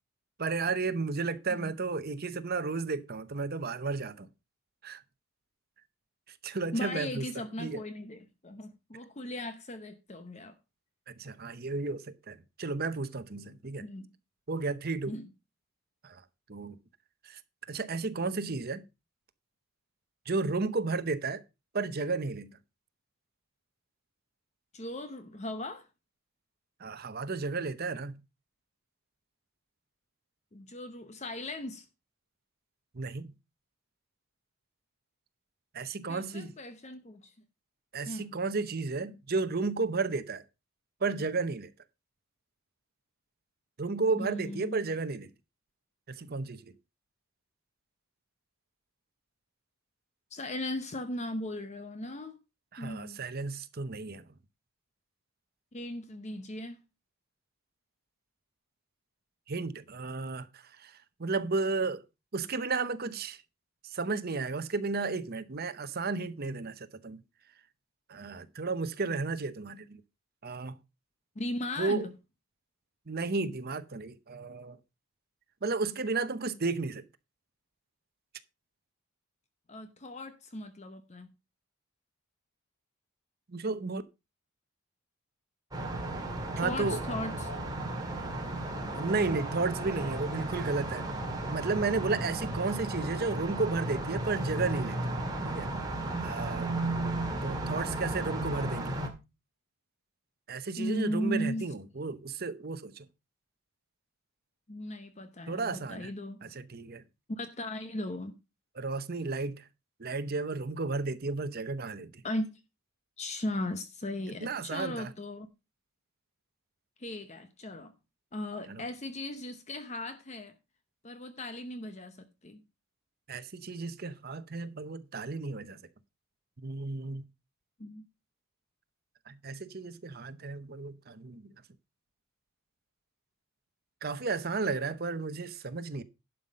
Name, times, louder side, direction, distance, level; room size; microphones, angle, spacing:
voice 1, 0.4-4.3 4.8-5.0 6.4-7.8 11.1-13.8 14.5-15.1 16.0-16.2 16.5-16.8 17.2-17.4 17.7-18.8 20.3-21.4 21.7-22.5 26.8-28.1 32.9-33.3 35.7-36.5 37.9-40.4 41.0-41.7 43.8-45.3 46.1-46.7 52.7-54.2 59.5-62.0 62.3-63.4 63.8-67.2 68.1-70.0 70.4-70.7 71.8-72.1 73.1-74.8 75.6-77.0 83.5-84.0 86.6-87.0 88.9-91.0 91.5-95.0 95.4-95.7 96.2-96.7 97.4-99.0 100.5-103.1 105.5-106.1 106.4-107.0 108.8-109.6 110.0-112.2 114.4-115.1 118.6-118.8 123.3-125.8 126.6-127.2 129.3-131.5 134.0-136.0, right 3 dB, 45° right, 0.8 m, -33 dB
voice 2, 6.7-10.5 13.8-14.1 15.1-15.3 24.7-25.9 30.5-31.9 36.1-37.3 38.1-38.3 44.1-44.9 50.3-52.4 52.8-53.2 55.7-56.8 71.4-72.1 79.7-81.3 86.6-87.5 100.8-101.7 104.7-106.5 107.4-108.3 112.2-112.5 113.2-115.5 117.0-117.9 118.3-120.5 121.0-122.6 127.8-128.1, left 1 dB, 30° left, 0.8 m, -37 dB
sound 1, 85.7-99.1, right 1 dB, 15° right, 2.1 m, -34 dB
11.5 x 5.6 x 5.1 m
head